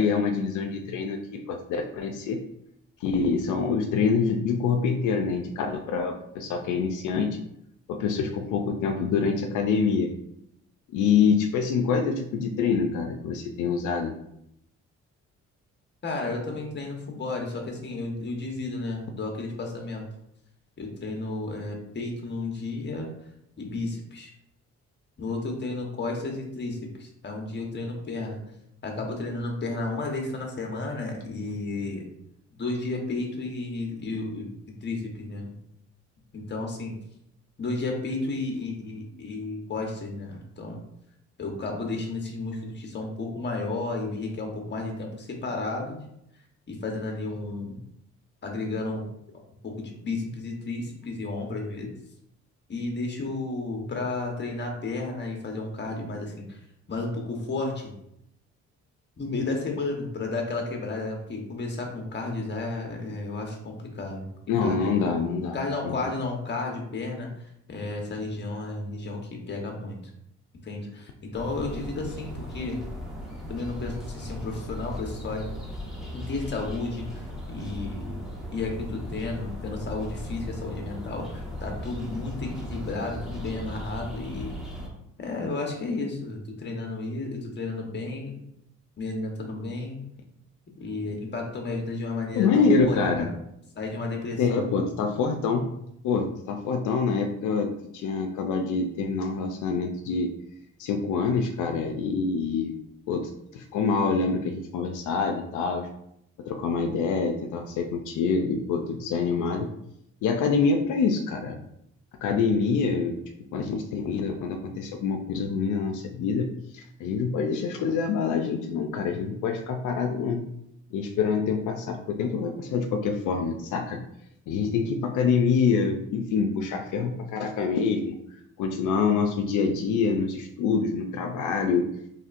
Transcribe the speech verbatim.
é uma divisão de treino que você deve conhecer, que são os treinos de corpo inteiro, né? Indicado para o pessoal que é iniciante ou pessoas com pouco tempo durante a academia. E, tipo assim, qual é o teu tipo de treino, cara, que você tem usado? Cara, eu também treino full body, só que assim, eu, eu divido, né? Dou aquele espaçamento. Eu treino é, peito num dia e bíceps. No outro eu treino costas e tríceps. Aí um dia eu treino perna. Acabo treinando perna uma vez só na semana e dois dias peito e, e, e tríceps, né? Então, assim, dois dias peito e, e, e, e costas, né? Então, eu acabo deixando esses músculos que são um pouco maior e me requer um pouco mais de tempo separados e fazendo ali um, agregando um pouco de bíceps e tríceps e ombro às vezes. E deixo pra treinar a perna e fazer um cardio mais assim, mais um pouco forte no meio da semana, pra dar aquela quebrada, né? Porque começar com cardio já é, é, eu acho complicado. Não, não Porque dá, não dá. cardio não, cardio não, cardio, perna, é, essa região é a região que pega muito, entende? Então eu divido assim, porque também não penso em ser um profissional, penso só em ter saúde e, e aqui tu tendo, tendo saúde física, saúde mental, tá tudo muito equilibrado, tudo bem amarrado e é, eu acho que é isso. Eu tô treinando isso, eu tô treinando bem, me alimentando bem e impactou minha vida de uma Pô, maneira muito maneiro, boa, né, cara? cara. Saí de uma É, depressão. pô, tu tá fortão. Pô, tu tá fortão. Na época, tu tinha acabado de terminar um relacionamento de cinco anos, cara, e, pô, tu, tu ficou mal. Eu lembro que a gente conversava e tal, pra trocar uma ideia, tentava sair contigo, e, pô, tu desanimado. E a academia é pra isso, cara. Academia, tipo, quando a gente termina, quando acontece alguma coisa ruim na nossa vida, a gente não pode deixar as coisas abalar a gente, não, cara. A gente não pode ficar parado, não. E esperando o tempo passar, porque o tempo vai passar de qualquer forma, saca? A gente tem que ir pra academia, enfim, puxar ferro pra caraca mesmo, continuar no nosso dia a dia, nos estudos, no trabalho.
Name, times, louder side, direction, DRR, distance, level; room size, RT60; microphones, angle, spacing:
voice 1, 0.0-2.4 3.0-7.4 7.9-10.1 10.9-14.1 64.5-65.6 65.8-65.9 92.3-93.3 94.4-100.3 100.8-102.7 103.1-105.9 106.4-109.7 110.2-111.6 112.2-113.2 113.5-116.5 116.7-120.4 120.9-124.0 124.5-128.2 128.6-131.9, left 5 dB, 80° left, 3 dB, 0.5 m, -26 dB
voice 2, 16.0-20.0 20.8-23.1 23.6-24.3 25.2-28.4 28.8-32.0 32.6-34.5 34.8-35.5 36.3-36.9 37.6-40.8 41.4-46.0 46.7-47.8 48.4-49.1 49.6-51.9 52.7-56.6 56.9-57.9 59.2-64.3 64.6-65.0 65.5-67.3 67.7-70.1 70.6-72.8 73.5-75.5 76.1-78.2 78.5-84.6 85.2-88.4 89.0-90.0 90.8-93.3 93.7-94.8, left 3 dB, 35° left, 1 dB, 1.0 m, -32 dB
sound 1, 71.3-84.9, left 1 dB, ahead, 1.1 m, -37 dB
4.1 x 3.1 x 2.5 m, 0.77 s
cardioid pair, 90°, 30 cm